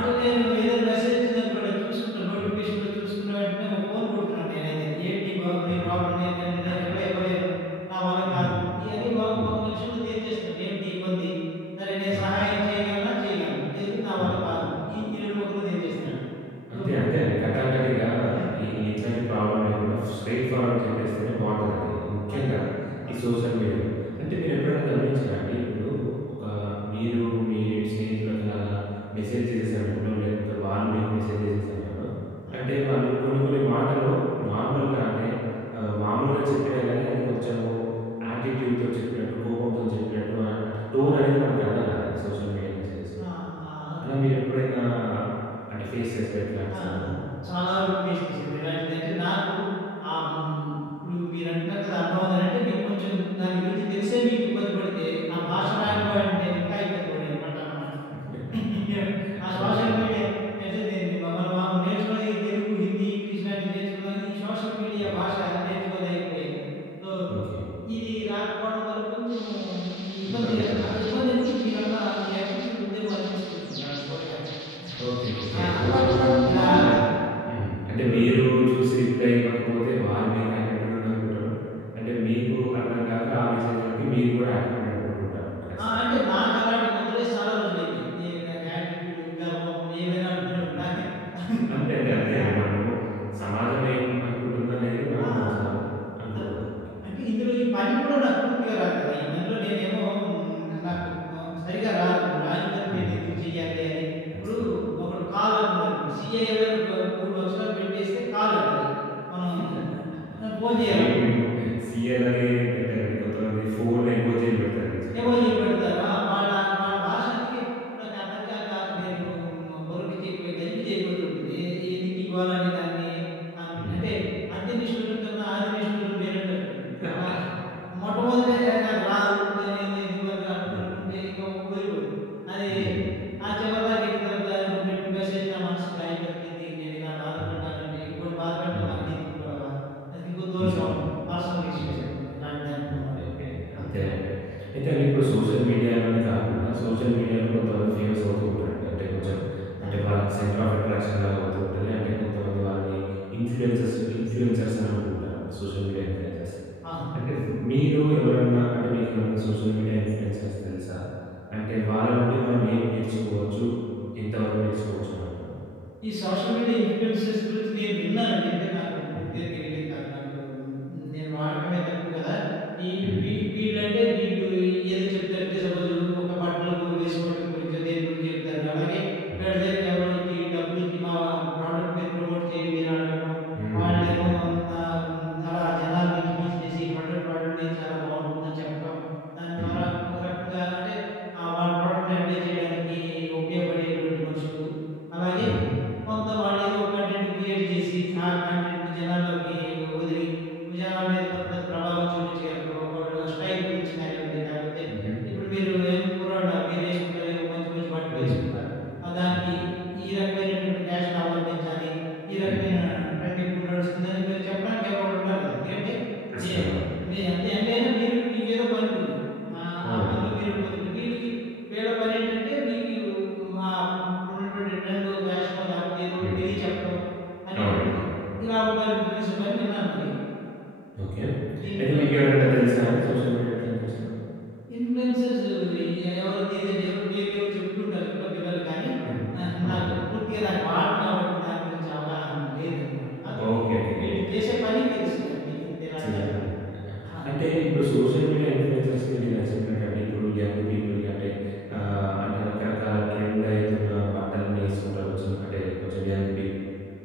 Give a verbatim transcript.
అంటే నేను ఏదైనా మెసేజ్ వచ్చిందనుకోండి చూసుకుంటా నోటిఫికేషన్‌లో చూసుకున్న వెంటనే ఒక ఫోన్ కొడుతున్నాను నేనైతే. ఏంటి బాబు నీ ప్రాబ్లమ్ ఏంటంటే నేను రిప్లై ఇవ్వలేను. నా వల్ల కాదు. ఇయన్నీ బాబు ఒక నిమిషంలో తీర్చేస్తాను. ఏంటి ఇబ్బంది? సరే నేను సహాయం చేయగలనా? చేయగలను. లేదు నా వల్ల కాదు. ఈ ఈ రెండు ముక్కలు తీర్చేస్తాను. సో అంతే. అంతే అండి. కటాకటిగా ఇ ఇట్లాంటి ప్రాబ్లమ్ లేకుండా స్ట్రెయిట్ ఫార్వర్డ్ చెప్పేస్తేనే బావుంటదండి. ముఖ్యంగా అదే. ఈ అవును. సోషల్ మీడియాలో. అంటే మీరెప్పుడైనా గమనించారా అండి? ఇప్పుడు ఒక మీరు మీ స్నేహితులకి అలాగా మెసేజ్ చేసే సమయంలో, లేకపోతే వాళ్ళు మీకు మెసేజ్ చేసే సమయంలో, ఆ! అంటే వాళ్ళు కొన్ని కొన్ని మాటలు నార్మల్‌గా అంటే ఆహ్, మామూలుగా చెప్పినా గాని అది కొంచెము యాటిట్యూడ్‌తో చెప్పినట్టు, కోపంతో చెప్పినట్టు ఆహ్, అంటే టోన్ అనేది మనకు అర్థం కాదండి సోషల్ మీడియా మెసేజెస్‌లో. ఆ! ఆ! అలా మీరెప్పుడైనా అంటే ఫేస్ చేసారా ఇట్లాంటి ఆ! సందర్భం? చాలా వరకు ఫేస్ చేశాను ఇలాంటిది. అంటే నాకు ఆహ్, హ్మ్, ఇప్పుడు మీరంటున్నారు కదా! అర్థమవుతుంది. అంటే మీకు కొంచెం దాని గురించి తెలిసే మీకు ఇబ్బంది పడితే, ఆ భాష రాని అవును. వాడిని నేను ఇంకా ఇబ్బంది పడే పడ్డాననమాట. ఆ సోషల్ ఓకే. మీడియా అంటే నేను మనం మనం నేర్చుకున్నది తెలుగు, హిందీ, ఇంగ్లీష్ లాంటివి నేర్చుకున్నాం. ఈ సోషల్ మీడియా భాష నేర్చుకోలేకపోయాను. So, okay. ఇది రాకపోవడం వల్ల కొంచెం ఇబ్బంది అంటే ఇబ్బంది ఎందుకు మీరన్న ఈ యాటిట్యూడ్ ఉందేమో అనిపిస్తుంది నాకు చూడగానే. ఓకే. ఓకే. ఆ! ఇలా అంటే హ్మ్. అంటే ఇప్పుడు మీరు చూసి రిప్లై ఇవ్వకపోతే వాళ్ళు మీకు యాటిట్యూడ్ ఉందనుకుంటారు. అంటే మీకు అర్థం కాక ఆ మెసేజ్‌లకి మీరు కూడా యాటిట్యూడ్ అనుకుంటూ ఉంటారనమాట ఆ! ఖచ్చితంగా. అంటే నాకలాంటివి వదిలేసి చాలా రోజులైపోయింది. ఏ నాకు యాటిట్యూడ్, గర్వం ఏమైనా అనుకునేవాడిని. నాకే అంతే. అంతే. అంతే అండి. మనము సమాజం ఏం అనుకుంటుందనేది మనం ఆ! కొన్నిసార్లు అద్ అనుకోకూడదనమాట. అంటే ఇందులో ఈ పని కూడా నాకు పూర్తిగా రాదు కదా! ఈ పనిలో నేనేమో హ్మ్, నాకు ఆహ్, సరిగ్గా రాదు. రాని పని హ్మ్. నేనెందుకు చెయ్యాలి అని. ఇప్పుడు ఖచ్చితంగా. ఒకడు కాల్ అనుందనుకోండి. సీఏఎల్ అని ఒక మూడు అక్షరాలు పెట్టేస్తే కాల్ అంటది. మనం ఆహ్, ఫోన్ చేయాలనుకో ఏంటి సీఎల్ అని పెట్టారండి కొంతమంది ఫోన్ ఎమోజిలు పెడతారండి చక్కగా. ఎమోజిలు పెడతారు. ఆ! వాళ్ళ వాళ్ళ భాష అందుకే నాకు అర్థం కాక నేను మ బుర్రకి చె గలిపి చేయబోతూ ఉంటుంది. ఎ ఎందుకు ఈ గోల అని దాన్ని ఆహ్, హ్మ్. అంటే అంత్య నిష్ఠూరం కన్నా ఆది నిష్ఠూరం మేలంటారు చూడండి. అలా మొట్టమొదటే నాకు రాదు. నేను ఎందుకు అని అను అనుకుంటే ఇంక వదిలిపోతుంది. అది హ్మ్. ఆ చివరి దాకా ఎక్కిన తర్వాత నువ్వు పెట్టిన మెసేజ్ నా మనసుని గాయపరిచింది. నేను ఇలా బాధపడ్డానంటే ఇంకోడిని బాధపెట్టడం హ్మ్. మనకెందుకు గొడవ? అది ఇంకో దూరంగా నిజం. ఉంటుంది. పర్సనల్ ఇష్యూస్ నిజం. అనుకోండి. ఇలాంటి దాంట్లో ఓకే. ఓకే. ఆ! అంతేనండి. అయితే అండి ఇప్పుడు సోషల్ మీడియాలోనే కాకుండా సోషల్ మీడియాలో కొంతమంది ఫేమస్ అవుతూ ఉంటారండి. అంటే కొంచెం ఆ! అంటే వాళ్ళకి సెంటర్ ఆఫ్ అట్రాక్షన్ లాగా అవుతూ ఉంటది. అంటే కొంతమంది వాళ్ళని ఇన్‌ఫ్లుయెన్సర్స్ ఇన్‌ఫ్లుయెన్సర్స్ అని అంటూ ఉంటారనమాట. Social media influencers. అవును. అంటే మీరు ఎవరన్నా అంటే మీకెవరన్నా సోషల్ మీడియా ఇన్‌ఫ్లుయెన్సర్స్ తెలుసా? అంటే వాళ్ళ నుండి మనం ఏం నేర్చుకోవచ్చు? ఎంతవరకు నేర్చుకోవచ్చు అని అంటారు? ఈ సోషల్ మీడియా ఇన్‌ఫ్లుయెన్సర్స్ గురించి నేను విన్నానండి. అంటే నాకు హ్మ్. పూర్తిగా తెలియలేదు కాదు. నాకు హ్మ్, నేను వాడకమే తక్కువ కదా! ఈ హ్మ్. వీ వీళ్ళంటే వీళ్ళు ఏదో చెప్తారంటే సపోజు ఒక బట్టలకు వేసుకోవటం గురించో, దేని గురించో చెప్తారు. అలాగే వీళ్ళ దగ్గరికి ఎవరో వచ్చి డబ్బులిచ్చి మా ప్రొడక్ట్ మీరు ప్రమోట్ చేయండి అని అడగటం. హ్మ్. వాళ్ళేమో ఆహ్, హ్మ్, అలా జనాల్ని ఇంట్రడ్యూస్ చేసి ఈ ప్రొడక్ట్ వాడండి చాలా బావుంటుందని చెప్పటం. దాని ద్వారా హ్మ్. ఒక రకంగా అంటే ఆహ్, వాళ్ళ ప్రొడక్ట్‌ని అడ్వర్టైజ్ చేయడానికి ఉపయోగపడేటువంటి మనుషులు. అలాగే హ్మ్. కొంత వాళ్ళేదో ఒక కంటెంట్ క్రియేట్ చేసి, ఆ కంటెంట్‌ని జనాల్లోకి వదిలి, జనాల మీద కొంత పెద్ద ప్రభావం చూపించగలరు. వాళ్ళు స్టైల్ గురించి కానివ్వండి, లేకపోతే హుహు. ఇప్పుడు మీరు యంగ్ కుర్రాడున్నారు. మీరేసుకుంటారేమో మంచి మంచి హ్మ్. బట్టలేసుకుంటారు. ఆహ్, అవును. దానికి ఈ రకమైనటువంటి ఫ్యాషన్ అవలంబించాలి. ఈ హ్మ్. రకమైన ట్రెండ్ ఇప్పుడు నడుస్తుందని మీరు చెప్పడానికి ఎవరో ఒకడు ఉండాలి కదా! ఎందుకంటే మీ ఖచ్చితంగా. మీరు ఎంత యంగ్ అయినా మీరు మీకేదో పనుంటుంది. ఆహ్, ఆ అవునండి. పనిలో మీరుండిపోతుంటే వీళ్ళకి వీళ్ళ పనేంటంటే మీకు ఆహ్, ఇప్పుడున్నటువంటి ట్రెండు, ఫ్యాషనో లేకపోతే ఏదో ఒకటి హ్మ్. తెలియచెప్పడం అవునండి. అనేటువంటిది ఇలా ఉంటారు ఇన్‌ఫ్లుయెన్సర్‌లు అని విన్నాను మరి. ఓకే. అయితే దీంట్లో మీకెవరైనా తెలుసా అండి సోషల్ మీడియా ఇన్‌ఫ్లుయెన్సర్స్‌లో? ఇన్‌ఫ్లుయెన్సర్స్ ఎ ఎవరో తెలీదండి. ఎవరో పేర్లేవో చెప్తుంటారు ఇంట్లో పిల్లలు కానీ హుహు. ఆహ్, నాకు ఓకే. పూర్తిగా నాకు వాడను కాబట్టి దాని గురించి అవగాహన లేదనమాట. కాకపోతే ఓకే. ఓకే. వీళ్ళు చేసే పని తెలుసు అంతే. ఇంత ఇలాంటి చేసే పని. ఆ! అంటే ఇప్పుడు సోషల్ మీడియా ఇన్‌ఫ్లుయెన్సర్స్ మీరిందాక చెప్పినట్టండి ఇప్పుడు యంగ్ పీపుల్‌కి అంటే ఆ! ఆహ్, అంటే రకరకాల ట్రెండ్ అయితున్న బట్టలనేసుకుంటారు. చిన్న అంటే కొంచెం యంగ్ పీపుల్.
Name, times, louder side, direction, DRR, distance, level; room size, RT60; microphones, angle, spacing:
voice 1, 0.0-7.5 7.9-11.4 11.8-16.2 16.7-17.1 18.3-18.4 22.3-22.4 23.0-23.1 32.4-32.5 43.2-44.3 46.7-47.1 47.4-49.6 50.0-50.7 51.0-57.9 58.5-59.1 59.4-60.2 60.6-66.6 67.0-67.3 67.8-74.4 74.8-74.9 75.5-75.9 76.4-77.0 78.0-78.3 85.8-91.0 91.3-91.6 92.1-92.5 93.4-93.5 95.2-95.5 96.3-96.5 97.0-104.0 104.4-108.9 109.3-110.0 110.4-111.2 115.1-117.6 118.0-123.2 123.5-124.2 124.5-127.4 127.9-132.0 132.5-132.9 133.4-139.7 140.1-141.0 141.3-143.1 143.7-143.9 149.2-149.3 149.8-149.9 156.8-157.1 166.0-172.4 172.8-179.0 179.4-183.4 183.7-189.0 189.3-191.0 191.3-194.7 195.1-195.5 196.1-200.3 200.6-204.8 205.2-208.6 209.0-209.7 209.9-211.9 212.3-215.9 216.4-216.7 217.0-219.2 219.5-221.3 221.7-227.0 227.4-228.0 228.4-230.1 231.5-232.1 234.7-238.9 239.3-243.6 243.9-246.2 247.1-247.3 251.7-251.8, equal, 15° left, -12 dB, 1.1 m, -27 dB
voice 2, 6.6-6.9 8.2-8.6 9.3-9.5 12.1-12.4 14.2-14.4 16.7-28.8 29.1-32.1 32.5-35.3 35.7-37.8 38.2-43.1 44.0-45.2 45.7-47.3 55.9-56.0 58.3-58.6 59.5-59.9 65.0-65.1 67.3-67.6 70.3-71.0 75.0-76.1 76.7-77.0 77.5-81.6 81.9-86.0 91.7-93.0 93.3-95.9 96.1-96.8 102.9-103.2 104.3-104.7 109.6-109.8 110.7-115.4 123.8-124.0 127.0-127.3 130.7-130.9 132.7-133.4 137.4-137.6 138.7-139.0 140.6-140.9 141.8-142.0 142.9-153.0 153.3-156.5 157.1-161.0 161.5-163.8 164.1-165.5 169.1-169.4 173.0-173.3 179.3-179.4 183.5-184.5 189.6-189.8 195.4-195.7 204.9-205.2 208.1-208.4 209.3-209.4 212.4-212.7 216.3-216.9 219.8-220.2 226.2-226.4 227.5-228.1 230.9-234.1 239.0-239.3 239.6-240.0 243.3-244.4 246.0-246.6 246.8-256.4, equal, 40° right, -9 dB, 0.9 m, -26 dB
sound 1, 69.3-71.1 71.5-72.6 73.1-76.9, equal, 60° right, 1.5 m, -26 dB
3.6 x 3.6 x 3.1 m, 2.9 s
head